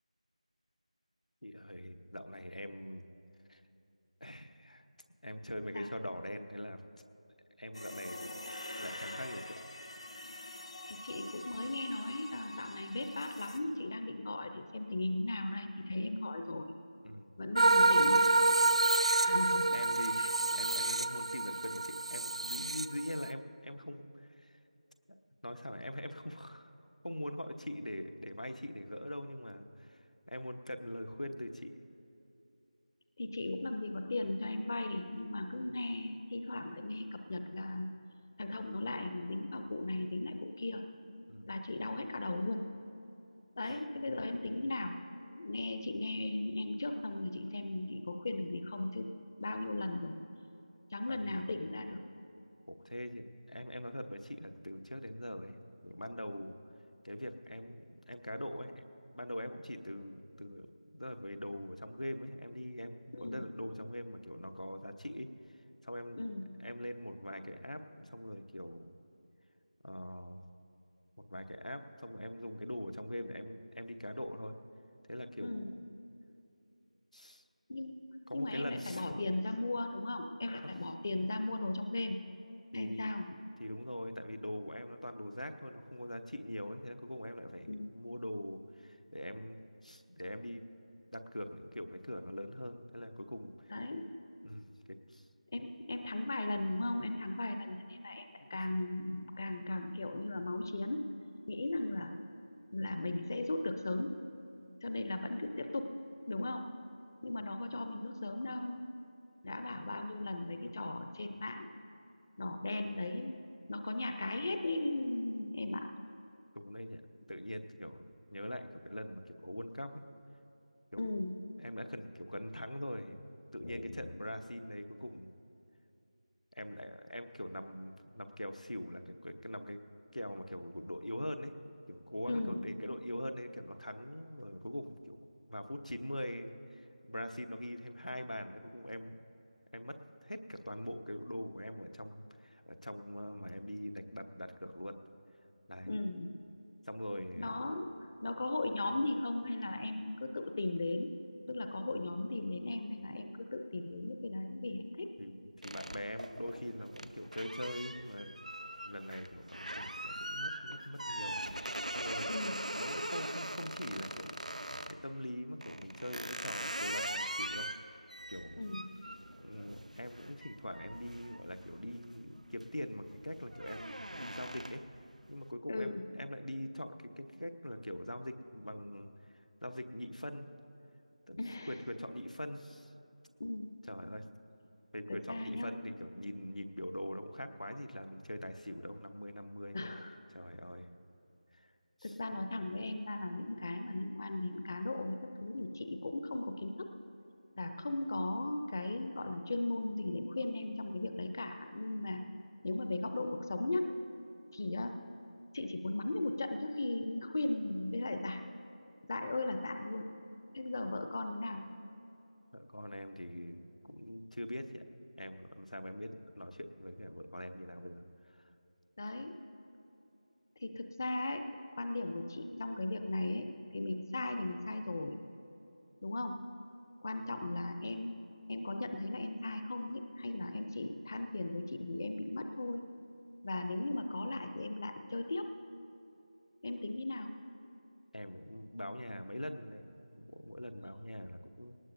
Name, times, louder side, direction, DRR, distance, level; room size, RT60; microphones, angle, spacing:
voice 1, 1.4-3.0 3.5-3.6 4.2-4.8 5.2-6.8 7.6-8.3 8.8-9.6 17.0-17.3 19.7-24.6 25.1-26.7 27.0-31.7 41.3-41.6 43.6-43.8 51.1-51.5 52.7-56.6 57.0-58.9 59.1-60.7 60.9-65.3 65.8-66.2 66.6-68.9 69.8-70.4 71.3-74.6 75.1-75.7 77.1-77.4 78.3-79.1 80.6-80.7 82.7-83.1 83.6-90.6 91.1-93.8 94.4-95.3 98.4-98.6 109.4-109.5 110.6-110.7 116.5-117.0 117.3-120.0 120.9-121.0 121.6-123.2 123.5-125.4 126.5-129.8 130.1-131.5 131.9-135.2 135.5-139.2 139.7-145.0 145.7-146.0 146.9-147.5 155.2-158.3 158.8-161.4 161.9-162.3 162.7-164.3 164.9-167.7 168.3-168.9 169.4-174.8 175.3-180.5 181.3-181.4 181.7-182.9 183.8-184.2 184.9-189.8 190.3-190.9 191.5-191.7 192.0-192.2 212.5-214.8 215.2-218.5 238.1-241.8, equal, 90° left, 7 dB, 1.0 m, -43 dB
sound 1, 7.7-13.6, left 1 dB, 60° left, 1.3 m, -45 dB
voice 2, 10.9-16.7 17.4-18.3 19.2-19.8 20.2-20.3 33.2-37.9 38.4-40.8 41.5-42.7 43.6-45.0 45.3-49.1 49.4-50.3 50.9-52.0 63.1-63.4 66.2-66.6 75.4-75.7 77.7-78.0 78.3-82.2 82.7-83.4 87.7-87.9 93.7-94.2 95.5-101.1 101.5-102.2 102.7-104.2 104.8-106.0 106.3-106.7 107.2-108.9 109.4-111.7 112.4-115.9 121.0-121.4 123.6-124.1 132.3-132.7 145.9-146.3 147.4-151.1 151.5-155.1 162.3-162.6 168.6-168.9 175.7-176.1 181.4-181.8 183.4-183.8 185.1-185.8 189.7-190.1 192.0-196.9 197.6-202.3 202.6-204.0 204.5-205.1 205.5-208.4 209.1-210.1 210.5-211.7 219.0-219.4 220.6-225.2 226.0-226.4 227.0-228.2 228.5-232.8 233.4-235.5 236.6-237.3, left 2 dB, 25° left, 7 dB, 0.5 m, -37 dB
sound 2, 17.5-23.3, right 2 dB, 55° right, 0.4 m, -28 dB
sound 3, 155.6-165.0 165.6-172.0 172.4-172.8 173.1-175.0, right 1 dB, 90° right, 0.7 m, -41 dB
19.5 x 19.0 x 2.7 m, 2.7 s
figure-of-eight pair, 170°, 4 cm